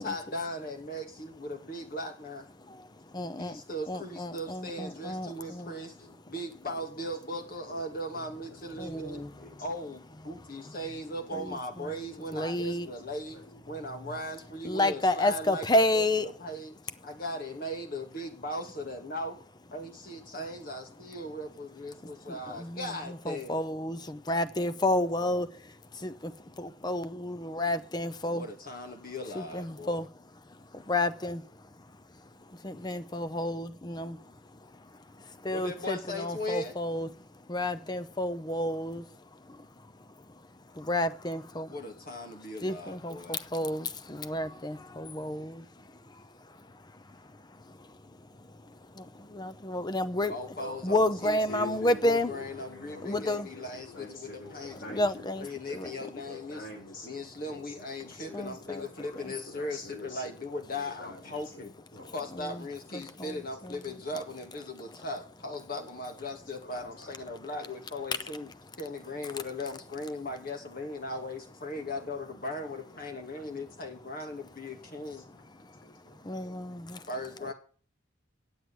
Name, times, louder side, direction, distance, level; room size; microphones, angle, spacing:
voice 1, 0.0-2.5 3.4-5.9 6.3-9.2 9.6-13.4 13.7-19.4 19.7-23.6 28.3-30.1 35.5-36.8 41.7-43.4 50.3-51.6 52.0-55.0 55.4-56.7 57.0-61.7 62.1-68.5 68.8-75.2 77.1-77.5, left 1 dB, 50° left, 2.4 m, -38 dB
voice 2, 3.1-3.5 3.9-5.7 8.8-9.3 11.3-11.6 12.3-12.9 14.6-16.3 22.6-22.8 23.3-25.5 26.0-26.1 26.6-28.4 29.4-30.1 30.9-31.4 32.6-34.2 35.4-37.1 37.5-39.0 40.9-41.7 42.6-45.5 49.3-50.3 50.8-52.3 53.0-53.5 54.9-55.5 55.7-55.9 58.3-58.8 62.9-63.4 63.6-63.8 76.3-77.0, left 1 dB, 20° left, 0.6 m, -30 dB
voice 3, 3.7-4.4 4.7-5.4 5.7-6.1 7.6-8.2 8.7-9.5 10.6-10.7 11.1-11.2 12.2-12.4 13.3-13.6 50.6-55.3 55.7-62.1 63.0-63.5 65.7-65.9 66.6-67.1 71.7-72.1 72.4-72.5 73.3-73.8 74.9-75.4 75.8-76.8, left 2 dB, 80° left, 4.8 m, -47 dB
9.5 x 8.0 x 9.3 m
head